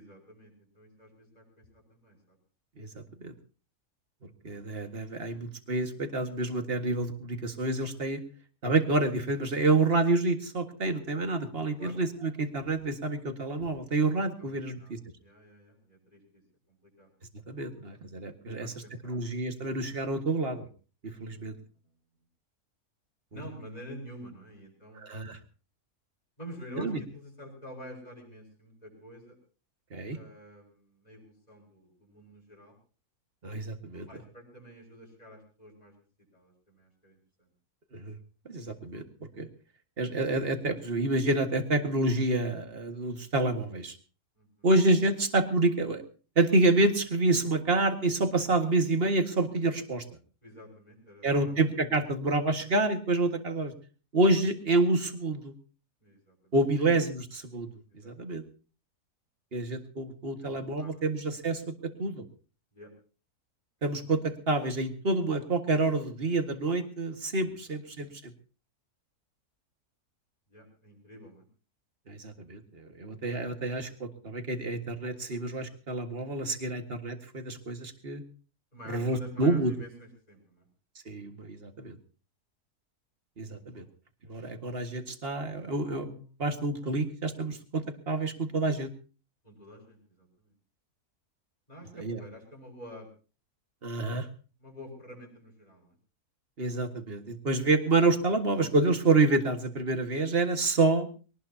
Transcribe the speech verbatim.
Exatamente, então isso às vezes dá que pensar também, sabe? Exatamente. Porque de- deve, há aí muitos países, coitados, mesmo até a nível de comunicações, eles têm. Está bem que agora é diferente, mas é um rádiozito só que tem, não tem mais nada. Com a internet, Claro, nem sabem o que é a internet, nem sabem o que é o telemóvel. Tem o rádio para não ouvir as tem nada. notícias. Ya, ya, ya, e é triste isso, é complicado. Exatamente, não é? Quer dizer, é porque Mas dá que essas pensar. tecnologias também não chegaram a todo lado, infelizmente. Não, de Porque, maneira nenhuma, não é? E então, ah, vamos ver, eu acho que a inteligência artificial vai ajudar imenso em muita coisa, ok. ahm, na evolução do, do mundo no geral. Ah, Opa, exatamente. espero que também ajude a chegar às pessoas mais necessitadas, também acho que era interessante. Uhum. Pois, exatamente, porque é é é é até por exemplo, imagina até a tecnologia, ah, dos telemóveis. Uhum. Hoje a gente está comunicando. Antigamente escrevia-se uma carta e só passado mês e meio é que só obtinha resposta. Exatamente, era Era o tempo que a demorado. carta demorava a chegar e depois a outra carta. Hoje é um segundo, ou Exatamente, milésimos de segundo, exatamente. exatamente. E a gente com com o telemóvel Claro. temos acesso a a tudo. Yeah. Estamos contactáveis em toda uma a qualquer hora do dia, da noite, sempre, sempre, sempre, sempre. Yeah. É incrível, não é? É, exatamente. Eu eu até eu até acho que, pronto, está bem que a a internet sim, mas eu acho que o telemóvel a seguir à internet foi das coisas que Também uma das revolucionou o maiores mundo. invenções de sempre, não é? Sim, uma exatamente, exatamente. Agora agora a gente está é é o é o basta um clique e já estamos contactáveis com toda a gente. Com toda a gente, exatamente. Não, acho Isso que é aí é. porreiro, acho que é uma boa, Aham. uma boa ferramenta no geral, não é? Exatamente. E depois vê como eram os telemóveis. Quando eles foram inventados a primeira vez, era só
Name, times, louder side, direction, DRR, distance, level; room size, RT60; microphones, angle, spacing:
voice 1, 0.0-2.4 11.8-12.0 14.4-16.4 16.7-17.1 18.6-19.3 21.3-21.6 23.3-25.2 26.4-29.3 30.1-32.8 34.1-36.0 36.3-37.2 44.3-44.7 50.4-51.6 56.0-57.0 57.9-58.3 60.4-61.1 62.7-62.9 67.4-68.1 70.5-71.4 78.7-80.7 83.6-83.9 89.4-90.5 91.7-93.1 94.6-96.0, equal, 25° left, -2 dB, 6.2 m, -49 dB
voice 2, 4.4-8.2 8.6-15.0 17.5-18.7 19.0-20.7 21.2-21.5 25.0-25.4 26.8-27.0 29.9-30.2 33.4-34.1 37.9-38.2 38.5-39.0 39.4-39.5 40.0-44.0 44.6-46.0 46.4-50.0 51.2-53.7 54.1-55.5 56.5-57.7 58.0-58.4 59.5-61.6 62.0-62.3 63.8-68.3 72.1-78.2 78.9-79.7 81.1-82.0 83.4-83.8 84.3-88.9 92.0-92.2 93.8-94.3 96.6-101.1, right 2 dB, 40° right, 6 dB, 2.0 m, -28 dB
23.0 x 19.0 x 2.9 m, 0.37 s
omnidirectional pair, 1.7 m